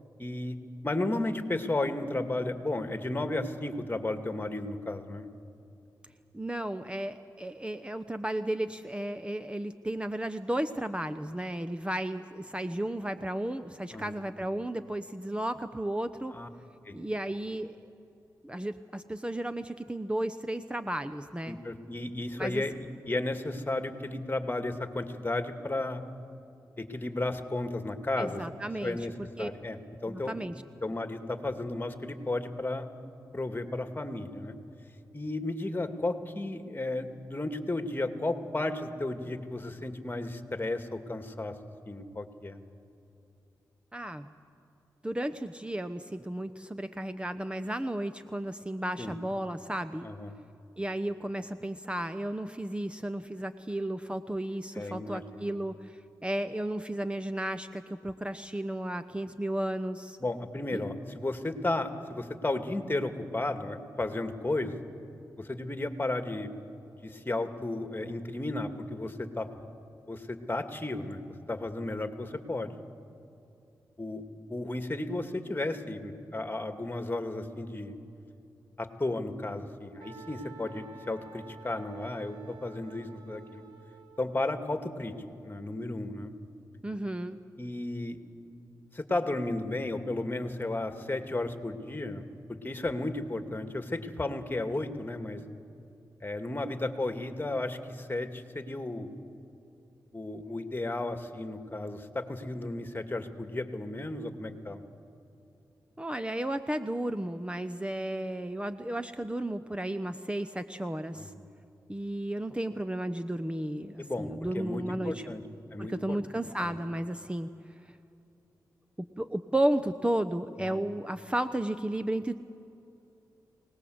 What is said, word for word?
E mas normalmente o pessoal aí não trabalha bom, é de nove às cinco o trabalho do teu marido, no caso, né? Não, é é é o trabalho dele é dif é é ele tem, na verdade, dois trabalhos, né, ele vai sai de um, vai para um, sai de casa, vai para um, depois se desloca para o outro, Ah, e ok. aí a ge as pessoas geralmente aqui têm dois, três trabalhos, né. E isso Mas aí esse é e é necessário que ele trabalhe essa quantidade pra equilibrar as contas na casa? Isso é Exatamente, porque necessário? É, então teu exatamente. teu marido tá fazendo o máximo que ele pode pra prover para a família, né. E me diga qual que, eh, durante o teu dia, qual parte do teu dia que você sente mais estresse ou cansaço, assim, qual que é? Ah, durante o dia eu me sinto muito sobrecarregada, mas à noite, quando, assim, baixa a Sim. bola, sabe, Aham. e aí eu começo a pensar: "Eu não fiz isso, eu não fiz aquilo, faltou isso, É, faltou imagino. aquilo, eh, eu não fiz a minha ginástica que eu procrastino há quinhentos mil anos". Bom, a primeiro, ó, se você tá se você tá o dia inteiro ocupado, né, fazendo coisas, você deveria parar de de se auto, eh, incriminar, porque você tá você tá ativo, né, você tá fazendo o melhor que você pode. O o ruim seria que você tivesse a a algumas horas, assim, de à toa, no caso, assim, aí sim você pode se autocriticar, não: "Ah, eu tô fazendo isso, não tô fazendo aquilo". Então para com a autocrítica, né, número um, né. Uhum. E você tá dormindo bem ou pelo menos, sei lá, sete horas por dia? Porque isso é muito importante. Eu sei que falam que é oito, né, mas, eh, numa vida corrida, eu acho que sete seria o o o ideal, assim, no caso. Você tá conseguindo dormir sete horas por dia, pelo menos, ou como é que tá? Olha, eu até durmo, mas, eh, eu ado eu acho que eu durmo por aí umas seis, sete horas. E eu não tenho problema de dormir, Que assim, bom, eu porque é durmo muito uma noite importante, é porque muito eu tô muito importante. cansada, mas assim, o po o ponto todo é o a falta de equilíbrio entre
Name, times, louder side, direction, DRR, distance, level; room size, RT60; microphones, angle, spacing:
voice 1, 0.2-0.6 0.8-5.3 13.9-14.1 16.3-16.5 16.8-17.0 21.5-26.0 26.8-28.4 28.8-29.1 29.4-30.3 30.8-32.9 33.3-34.5 35.1-41.6 41.9-42.6 49.0-49.1 50.0-50.4 54.8-55.5 60.2-64.8 65.4-66.5 67.0-69.5 70.1-72.7 74.0-77.9 78.8-83.6 84.2-85.1 85.4-86.3 87.6-88.2 88.9-95.4 96.2-99.1 100.1-104.8 111.1-111.5 114.0-115.4 115.7-116.2 116.6-116.8 120.7-120.8, left 2 dB, 25° left, 7 dB, 2.3 m, -34 dB
voice 2, 6.3-16.3 16.9-17.9 18.4-21.6 22.4-22.6 28.2-29.5 30.1-30.5 43.9-44.3 45.0-50.1 50.8-60.2 60.7-60.8 86.8-87.4 106.0-111.3 111.9-115.3 115.8-117.5 117.8-118.0 119.0-122.4, right 1 dB, 15° right, 9 dB, 1.0 m, -33 dB
Wind instrument woodwind instrument, 80.0-84.6, right 6 dB, 75° right, 2.3 m, -51 dB
24.5 x 19.0 x 8.0 m, 2.8 s
supercardioid pair, 40°, 8 cm